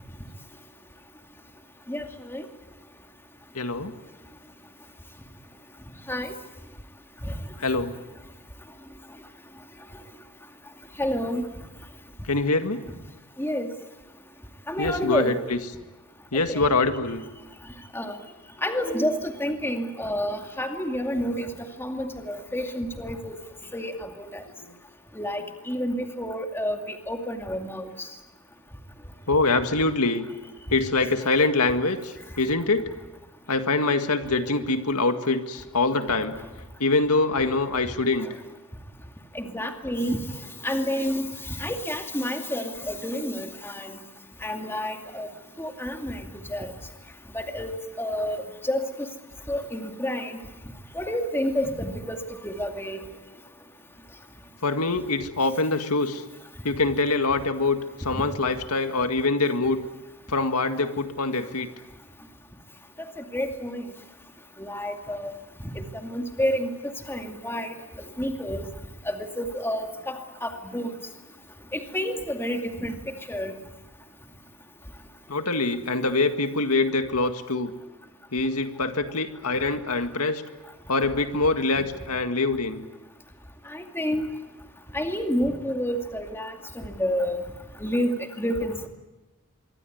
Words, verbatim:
Yeah, hi. Hello, Hi. hello. Hello. Can you hear me? Yes. Am I Yes, go ahead, audible? please. Yes, you Okay. are audible. Uh, I was just thinking, uh, have you ever noticed how much our fashion choices say about us? Like even before uh, we open our mouths. Oh, absolutely. It's like a silent language, isn't it? I find myself judging people outfits all the time, even though I know I shouldn't. Exactly. And then I catch myself uh, doing it, and I'm like, uh, who am I to judge? But it's uh, just so ingrained. What do you think is the biggest giveaway? For me, it's often the shoes. You can tell a lot about someone's lifestyle or even their mood from what they put on their feet. That's a great point. Like, uh, if someone's wearing pristine white uh, sneakers uh, versus uh, scuffed up boots, it paints a very different picture. Totally, and the way people wear their clothes too. Is it perfectly ironed and pressed, or a bit more relaxed and lived in? I think I lean more towards the relaxed and uh, live, live in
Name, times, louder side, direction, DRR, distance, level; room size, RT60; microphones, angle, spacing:
voice 1, 1.9-2.4 6.1-6.3 7.2-7.3 11.0-11.4 13.4-13.7 14.7-15.4 16.5-16.6 17.9-18.2 18.6-21.5 21.8-23.3 23.7-23.9 24.3-24.4 25.2-27.9 39.3-40.2 40.6-41.2 41.6-44.0 44.4-45.3 45.6-46.2 46.5-46.7 47.3-48.8 49.5-50.4 51.0-52.2 52.4-53.0 63.3-63.8 64.6-65.3 65.6-65.8 66.1-66.7 67.1-67.7 68.2-68.6 69.1-70.9 71.9-73.0 73.3-73.5 83.7-84.3 84.9-87.4 87.8-88.9, equal, 10° left, 4 dB, 2.4 m, -29 dB
voice 2, 3.5-3.9 7.6-8.0 12.3-12.8 14.8-15.6 16.3-17.2 24.6-24.7 29.3-30.3 30.7-32.9 33.5-36.4 36.8-38.3 54.6-56.2 56.6-59.8 60.3-61.7 75.3-77.7 78.3-80.4 80.9-82.9, left 3 dB, 85° left, 7 dB, 2.0 m, -24 dB
25.0 x 23.5 x 9.4 m, 1.1 s
head